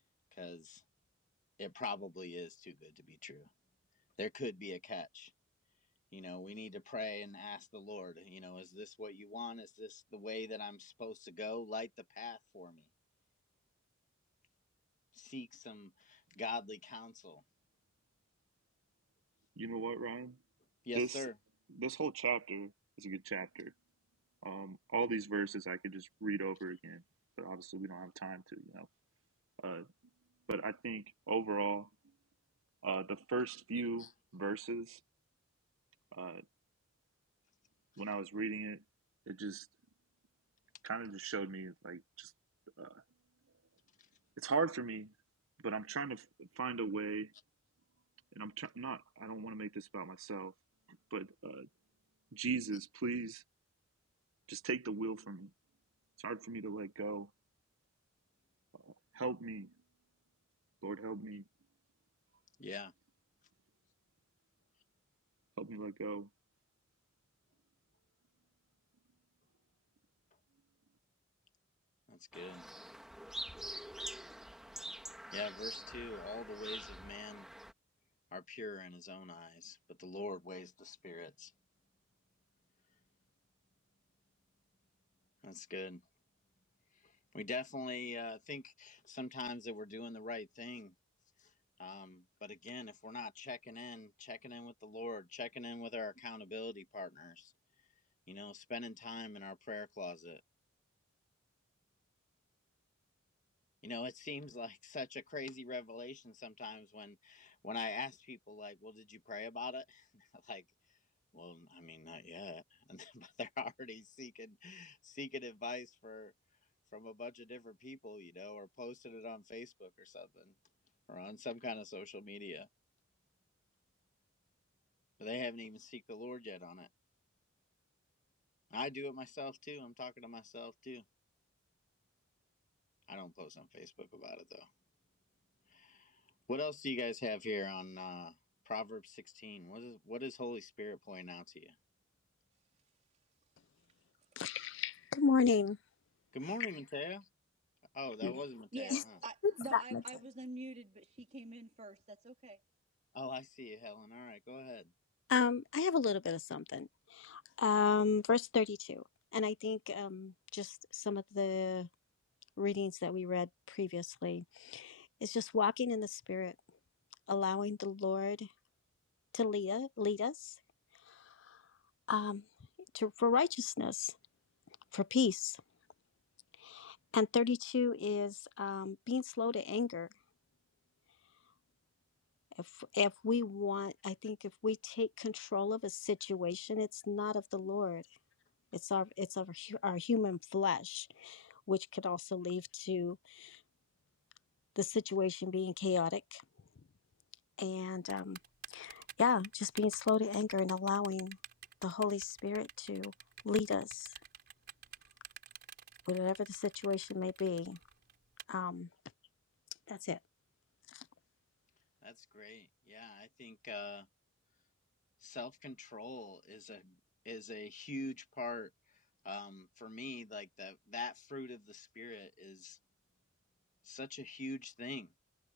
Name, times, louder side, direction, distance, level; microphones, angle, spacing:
voice 1, 0.3-0.8 1.6-3.5 4.2-5.3 6.1-12.9 15.1-17.4 20.9-21.3 34.0-34.1 62.6-62.9 72.1-72.6 75.3-77.5 78.3-81.5 85.4-86.0 87.3-90.9 91.4-91.5 91.8-97.5 98.3-100.4 103.8-110.6 111.3-112.6 112.9-116.3 116.9-120.5 121.1-122.7 125.2-126.9 128.7-131.0 133.1-134.7 135.7-136.2 136.5-138.3 138.7-141.7 146.3-147.3 147.9-149.2 153.1-154.9 212.0-214.1 215.2-217.0 217.3-218.7 219.2-222.8 223.8-225.1, left 3 dB, 40° left, 1.9 m, -44 dB
voice 2, 19.6-20.4 20.9-21.2 21.7-22.7 23.0-23.7 24.4-27.0 27.4-28.9 29.6-29.9 30.5-31.9 32.8-35.0 36.1-36.4 38.0-38.8 39.3-39.7 40.8-42.3 42.8-43.0 44.4-45.1 45.6-47.3 48.4-50.5 51.1-51.7 52.3-53.4 54.5-55.5 56.2-57.3 58.8-59.7 60.8-61.4 65.6-66.3, right 4 dB, 85° right, 1.0 m, -38 dB
sound 1, 72.3-77.7, right 1 dB, ahead, 1.6 m, -46 dB
voice 3, 144.4-145.8 148.2-148.3 148.9-149.0 149.7-150.0 155.3-159.0 159.3-161.9 162.6-166.5 167.3-168.5 169.3-170.5 171.1-171.2 171.5-171.6 172.1-172.4 172.9-174.1 174.9-175.6 176.6-180.1 182.6-188.0 188.7-193.6 194.8-196.4 197.6-198.4 198.7-201.4 201.8-203.1 203.4-204.1 206.1-207.8 208.5-208.9 209.9-210.2 210.9-211.0, left 5 dB, 60° left, 0.5 m, -34 dB
voice 4, 149.2-152.6, right 2 dB, 35° right, 3.6 m, -46 dB
Typing, 198.1-208.4, right 9 dB, 50° right, 4.5 m, -50 dB
head